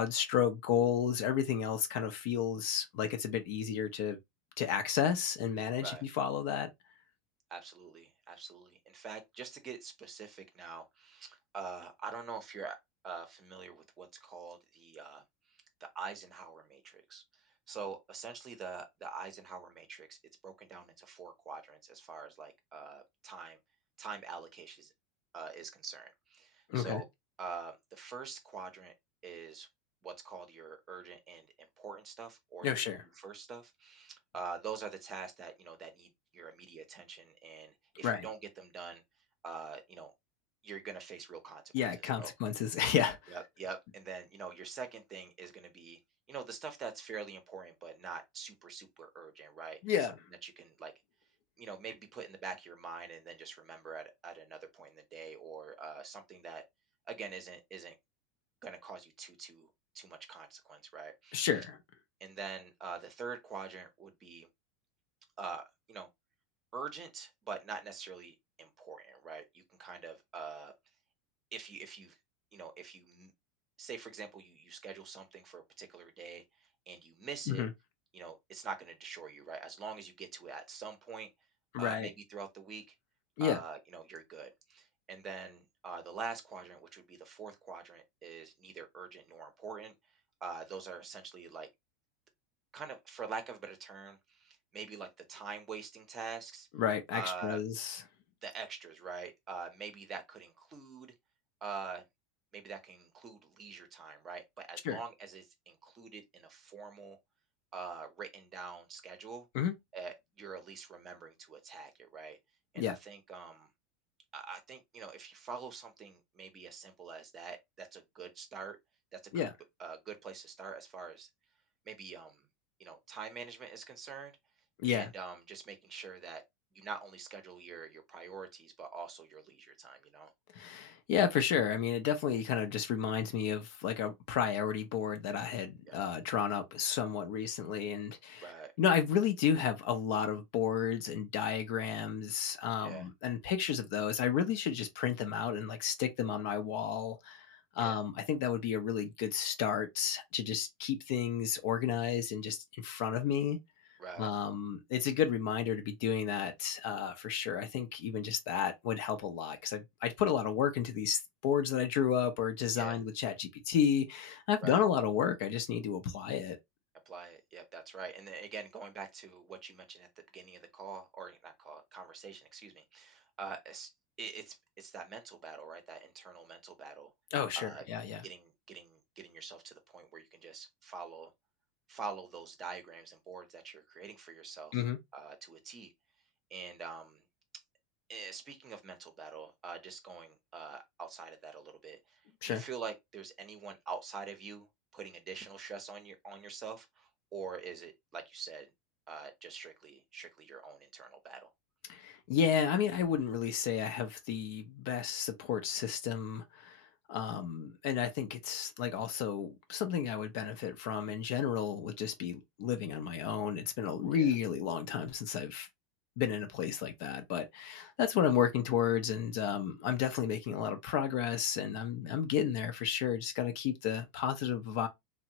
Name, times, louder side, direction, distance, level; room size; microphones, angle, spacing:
voice 1, 0.0-4.2 4.6-6.7 26.7-27.0 32.6-33.0 38.0-38.3 41.7-43.4 49.8-50.1 61.3-61.8 77.5-77.7 81.7-82.1 83.4-83.6 96.7-98.0 104.8-105.0 109.5-109.7 112.8-113.0 119.3-119.5 124.8-125.1 130.5-138.5 138.8-153.6 154.2-166.6 177.3-178.2 184.7-185.0 192.4-192.6 201.9-215.7 216.2-224.9, left 9 dB, 55° left, 0.5 m, -32 dB
voice 2, 7.5-12.8 13.0-15.2 15.8-17.2 17.7-20.2 20.4-23.6 24.0-24.9 25.3-27.1 27.4-28.9 29.2-29.7 30.0-31.5 31.8-32.9 33.2-39.0 39.4-40.1 40.6-42.3 43.3-46.0 46.3-49.8 50.4-50.9 51.6-56.6 57.1-58.0 58.6-59.7 59.9-61.5 62.2-64.5 65.4-66.1 66.7-70.7 71.5-72.2 72.5-73.3 73.8-76.4 76.9-77.6 78.1-81.3 81.8-82.8 83.4-89.9 90.4-91.7 92.7-96.7 97.1-97.6 98.4-101.1 101.6-102.0 102.5-107.2 107.7-109.5 109.9-112.4 112.7-113.7 114.3-118.8 119.1-119.5 119.8-121.3 121.9-122.4 122.8-124.3 124.8-126.4 126.7-130.3 135.9-136.0 138.4-138.7 142.8-143.1 147.8-148.0 154.0-154.3 162.8-163.0 164.6-164.8 167.1-170.1 170.3-173.9 174.2-177.1 177.6-177.8 178.2-181.3 181.9-184.8 185.1-185.9 186.5-187.2 188.1-192.2 192.4-194.7 194.9-198.7 199.1-201.5 214.1-214.3, right 5 dB, 20° right, 0.7 m, -45 dB
3.4 x 2.0 x 2.8 m
supercardioid pair, 165°, 0 cm